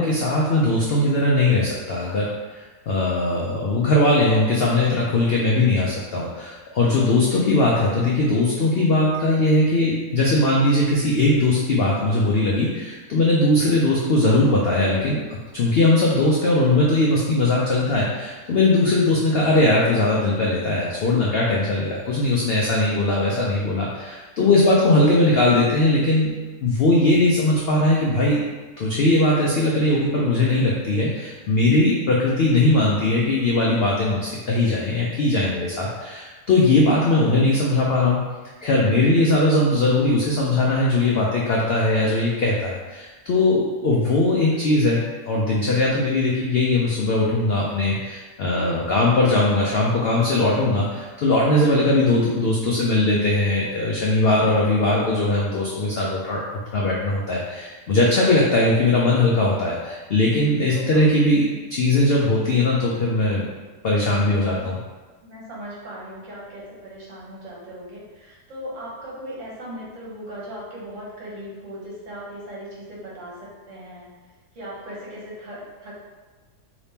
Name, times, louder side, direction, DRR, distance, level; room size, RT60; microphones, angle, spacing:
voice 1, 0.0-15.2 15.5-26.3 26.6-28.4 28.8-38.2 38.6-56.4 56.7-63.5 63.8-64.8, left 2 dB, 80° left, -3 dB, 0.5 m, -20 dB
voice 2, 60.7-61.0 63.6-63.7 64.5-64.7 65.2-74.1 74.5-75.9, equal, 60° right, -6 dB, 1.3 m, -38 dB
3.4 x 2.9 x 2.8 m, 1.3 s
omnidirectional pair, 1.6 m